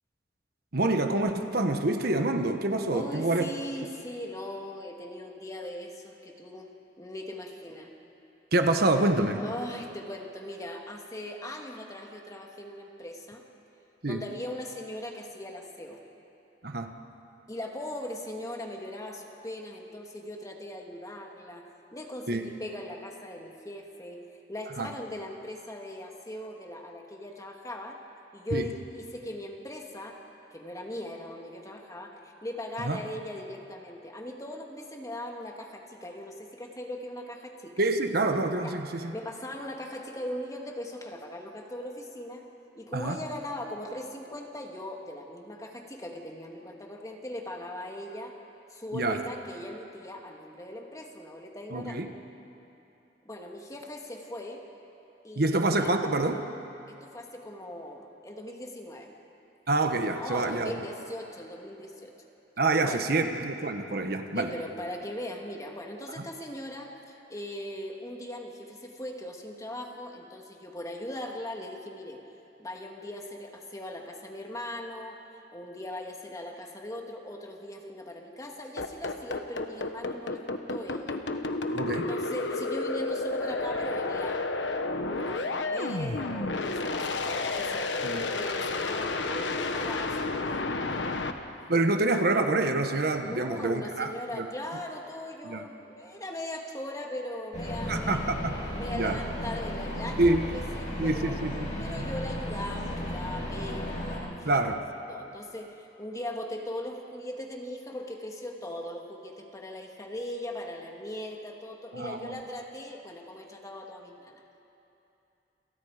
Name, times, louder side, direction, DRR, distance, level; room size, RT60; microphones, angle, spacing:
voice 1, 0.7-3.5 8.5-9.4 14.0-14.2 16.6-16.9 22.3-22.4 24.8-24.9 28.5-28.7 32.8-33.0 37.8-39.1 42.9-43.2 48.9-49.2 51.7-52.0 55.4-56.4 59.7-60.7 62.6-64.5 81.7-82.1 88.0-88.2 91.7-94.5 95.4-95.6 97.9-98.6 98.9-99.2 100.2-100.4 101.0-102.1 104.4-104.8 111.9-112.3, right 2 dB, 60° right, 6 dB, 1.3 m, -27 dB
voice 2, 2.9-6.7 7.0-7.9 9.4-13.4 14.1-16.0 17.5-28.0 28.3-30.2 30.5-37.8 38.6-42.4 42.8-48.4 48.7-52.0 53.2-54.6 55.2-55.9 56.2-56.4 56.9-59.1 60.1-62.1 62.8-63.0 64.3-72.2 72.6-81.3 81.9-84.4 85.1-91.2 93.2-98.3 98.8-101.4 101.8-104.6 105.1-114.6, left 1 dB, 20° left, 1 dB, 2.3 m, -39 dB
sound 1, 78.8-91.3, left 3 dB, 85° left, 1.4 m, -31 dB
sound 2, 97.5-104.2, equal, 40° left, 7.2 m, -34 dB
29.0 x 28.0 x 5.1 m, 2.9 s
head